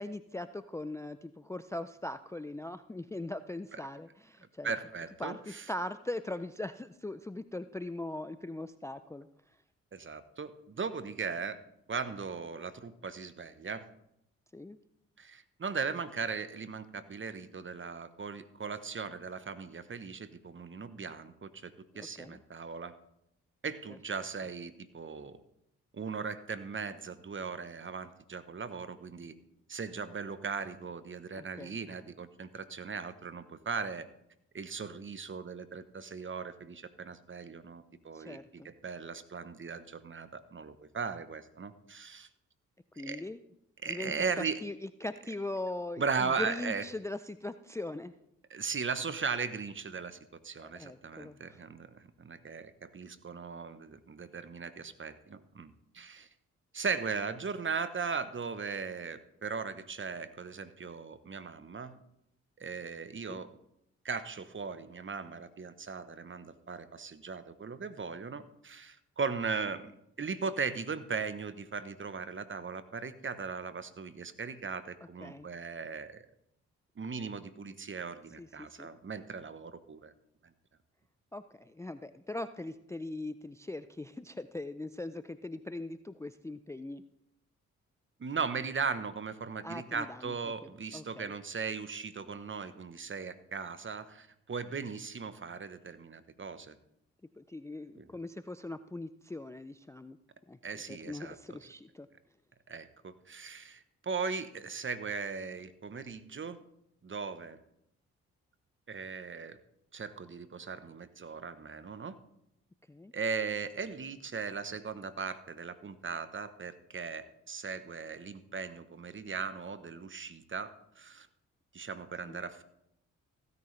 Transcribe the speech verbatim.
Hai iniziato con tipo corsa a ostacoli, no, mi vien da pensare. Cioè tu tu Perfetto. parti, start e trovi già su subito il primo il primo ostacolo. Esatto. Dopodiché, quando la truppa si sveglia Sì. non deve mancare l'immancabile rito della coli colazione della famiglia felice tipo Mulino Bianco, cioè tutti assieme Okay. a tavola. E tu Okay. già sei tipo un oretta e mezza, due ore avanti già col lavoro, quindi sei già bello carico di Okay. adrenalina, di concentrazione e altro, e non puoi fare il sorriso delle trentasei ore felice appena sveglio, no, tipo Ippi Certo. che bella splendida giornata, non lo puoi fare questo, no? E E quindi? e Diventi e il arri catti il cattivo il brava, Grinch eh della situazione. Ehm, sì, la sociale Grinch della situazione, Eccolo. esattamente, non è che capiscono de determinati aspetti, no, mh. Segue la giornata dove per ora che c'è, ecco, ad esempio mia mamma, ehm, Sì. io caccio fuori mia mamma e la fidanzata, le mando a fare passeggiate o quello che vogliono, con l'ipotetico impegno di fargli trovare la tavola apparecchiata, la lavastoviglie scaricata e Okay. comunque un minimo di pulizia e ordine a Sì, sì, casa, sì. mentre lavoro pure, mentre Okay, eh vabbè, però te li te li te li cerchi, cioè te nel senso che te li prendi tu questi impegni. No, me li danno come forma di Ah, te li danno ricatto, propio, visto che okay. non sei uscito con noi, quindi sei a casa, puoi benissimo fare determinate cose. Tipo ti Quindi come se fosse una punizione diciamo, Eh eh ecco, sì, per non essere esatto, sì, uscito. e e ecco. Poi, ehm, segue il pomeriggio dove ehm, cerco di riposarmi mezz'ora almeno, no, Okay. ehm, e lì c'è la seconda parte della puntata perché segue l'impegno pomeridiano o dell'uscita, diciamo per andare Sì. a f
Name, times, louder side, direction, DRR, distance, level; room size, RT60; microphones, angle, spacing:
voice 1, 0.0-4.7 5.2-9.3 14.5-14.8 22.0-22.4 31.4-31.8 38.1-38.7 42.9-43.4 43.9-48.1 50.6-51.6 63.3-63.4 75.2-75.5 78.4-78.9 81.3-87.0 89.6-90.3 90.9-91.3 97.4-100.2 100.5-100.6 100.9-102.1 112.9-113.1 122.3-122.4, left 2 dB, 10° left, 13 dB, 0.4 m, -40 dB
voice 2, 4.6-5.7 9.9-11.6 11.9-13.8 15.2-23.0 23.6-25.4 25.9-29.3 29.7-34.1 34.5-42.3 43.0-43.2 43.8-44.6 46.0-46.8 48.5-50.2 50.4-56.3 56.7-61.9 62.6-63.5 64.0-69.9 70.2-76.3 77.0-80.1 88.2-96.8 98.0-98.1 100.6-101.6 102.7-106.6 107.0-107.6 108.9-109.6 109.9-112.1 113.1-121.3 121.7-122.6, right 5 dB, 35° right, 12 dB, 1.0 m, -38 dB
15.5 x 9.5 x 3.3 m, 0.80 s
supercardioid pair, 50°, 33 cm